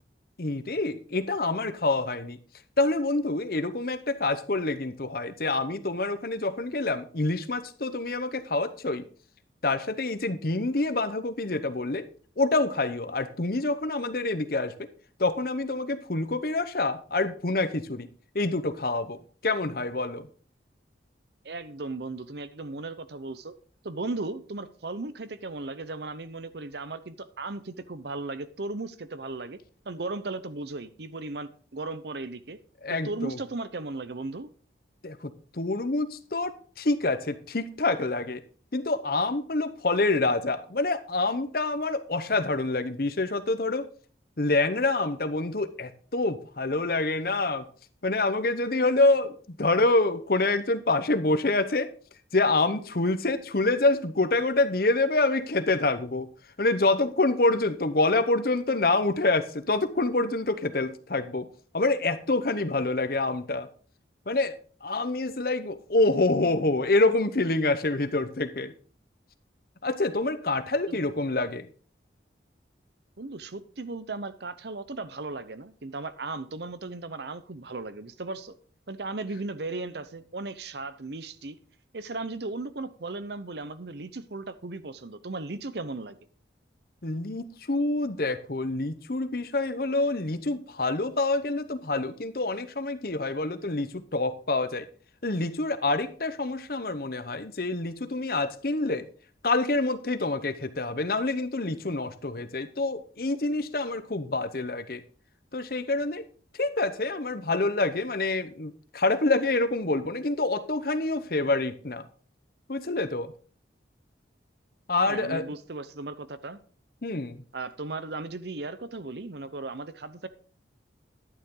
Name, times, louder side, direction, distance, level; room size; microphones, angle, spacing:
voice 1, 0.4-2.4 2.8-9.0 9.6-12.1 12.4-14.7 15.2-18.1 18.3-19.2 19.4-20.3 32.8-33.4 35.0-38.4 38.7-43.8 44.4-47.6 48.0-51.9 52.3-56.3 56.6-61.5 61.7-63.7 64.3-64.6 64.8-68.7 69.8-71.7 87.0-94.9 95.2-99.1 99.4-105.0 105.5-106.2 106.5-112.0 112.7-113.3 114.9-115.5 117.0-117.4, left 2 dB, 50° left, 0.9 m, -26 dB
voice 2, 21.4-23.5 23.8-29.6 29.9-32.6 32.9-34.5 70.9-71.0 73.2-78.6 78.9-81.6 81.9-86.2 115.0-116.6 117.5-120.3, right 3 dB, 65° right, 0.8 m, -36 dB
11.0 x 9.5 x 3.8 m
head